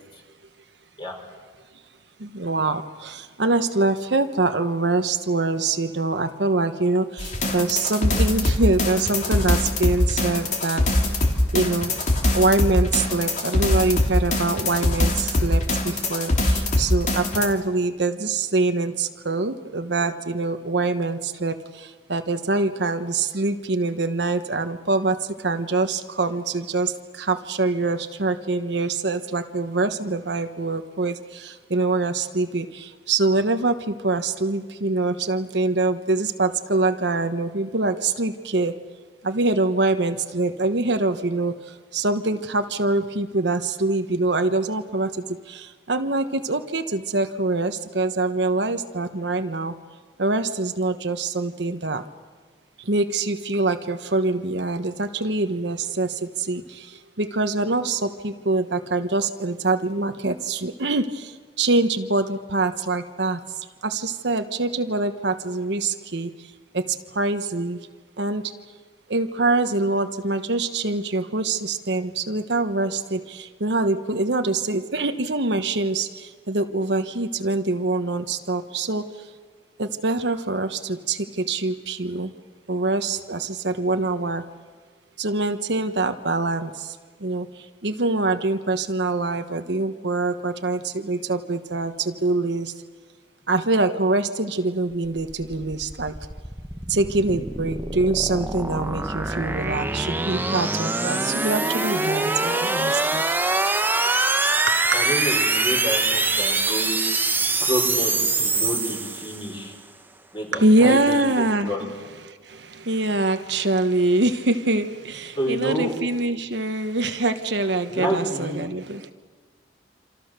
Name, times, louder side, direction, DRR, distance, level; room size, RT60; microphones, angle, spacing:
voice 1, 2.2-10.8 11.5-11.9 12.3-25.2 25.4-38.7 39.2-41.5 41.9-49.7 50.2-52.0 52.9-56.9 57.2-61.3 61.6-63.4 63.8-66.3 66.7-66.9 67.1-67.8 68.2-68.4 69.1-79.1 79.8-82.3 82.7-84.4 85.2-86.9 87.2-87.5 87.8-92.7 93.5-96.1 96.9-103.2 104.7-104.8 110.5-111.9 112.2-119.1, right 2 dB, 70° right, 8 dB, 1.2 m, -24 dB
sound 1, 7.2-17.5, left 1 dB, 45° left, 2.9 m, -22 dB
sound 2, 95.3-109.6, right 3 dB, 10° right, 1.0 m, -24 dB
voice 2, 104.9-107.2 107.6-109.7 110.3-111.2 111.5-111.8 115.3-115.9 117.9-118.6, equal, 30° left, 1 dB, 5.4 m, -29 dB
27.5 x 26.5 x 6.8 m, 1.6 s
head